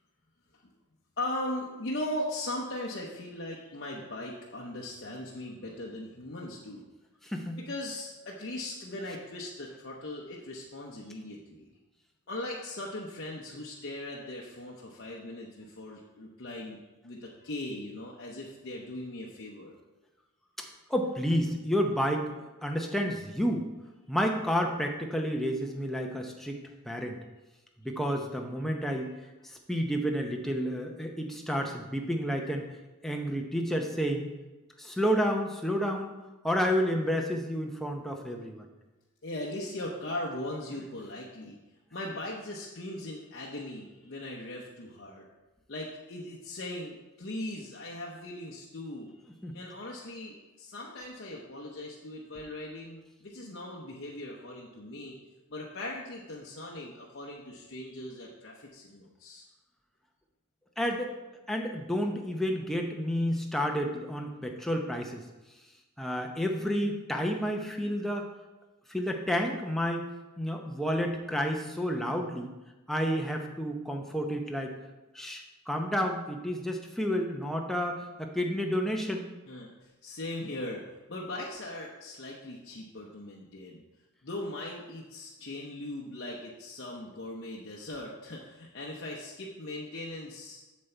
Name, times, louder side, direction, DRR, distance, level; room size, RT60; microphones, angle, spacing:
voice 1, 1.2-6.9 7.6-11.7 12.3-19.8 28.8-29.1 39.2-41.6 41.9-45.3 45.7-49.2 49.5-55.2 55.5-59.5 79.5-79.7 80.0-83.8 84.2-90.6, left 1 dB, 50° left, -3 dB, 0.8 m, -39 dB
voice 2, 7.2-7.6 20.6-23.7 24.1-26.6 26.8-27.2 27.8-29.1 29.4-32.7 33.0-34.3 34.8-36.1 36.4-38.7 49.4-49.5 60.8-61.1 61.5-65.2 66.0-68.3 68.9-70.1 70.4-72.5 72.9-74.8 75.1-79.2, equal, ahead, 2 dB, 0.7 m, -30 dB
7.5 x 6.8 x 4.4 m, 1.1 s
head